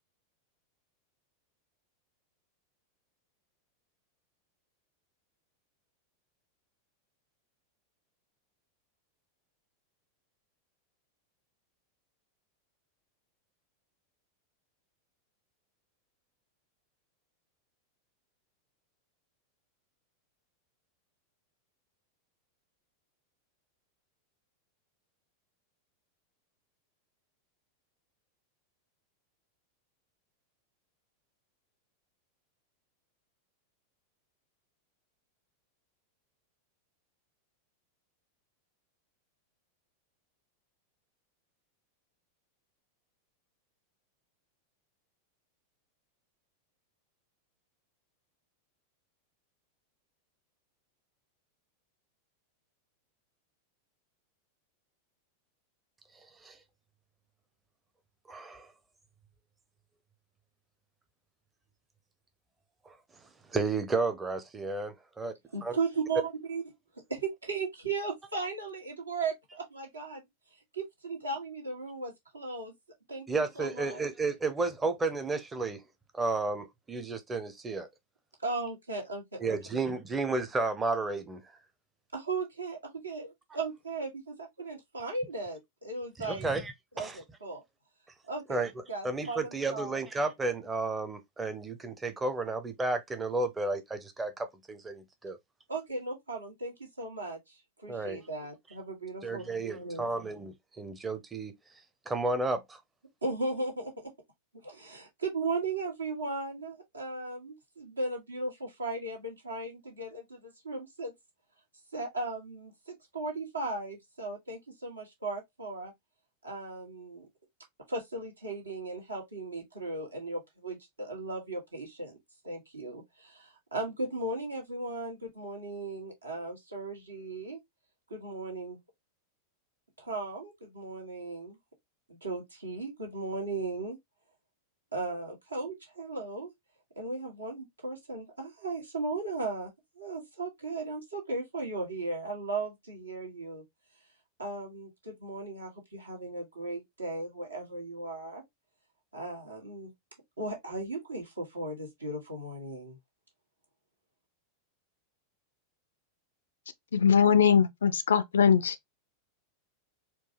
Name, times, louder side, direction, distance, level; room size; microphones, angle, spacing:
voice 1, 58.3-58.7 62.9-63.0 63.5-65.3 65.6-65.8 73.3-75.8 76.1-77.9 79.4-81.4 86.2-87.2 88.5-88.7 89.0-95.4 97.9-98.2 99.2-101.5 102.1-102.8, right 3 dB, 15° right, 0.7 m, -32 dB
voice 2, 65.5-66.6 67.1-70.2 70.7-72.7 73.1-74.0 78.4-79.6 82.1-86.5 87.0-87.6 88.3-90.0 95.7-100.1 103.2-104.1 104.6-111.1 111.9-115.9 116.4-117.3 117.9-122.2 122.4-127.6 128.1-128.8 130.0-131.6 132.1-134.0 134.9-136.5 136.9-139.7 140.0-143.6 144.4-148.4 149.1-149.9 150.4-153.0, right 3 dB, 75° right, 1.7 m, -37 dB
voice 3, 156.9-158.8, left 7 dB, 65° left, 0.4 m, -21 dB
4.4 x 2.4 x 2.9 m
figure-of-eight pair, 90°, 0 cm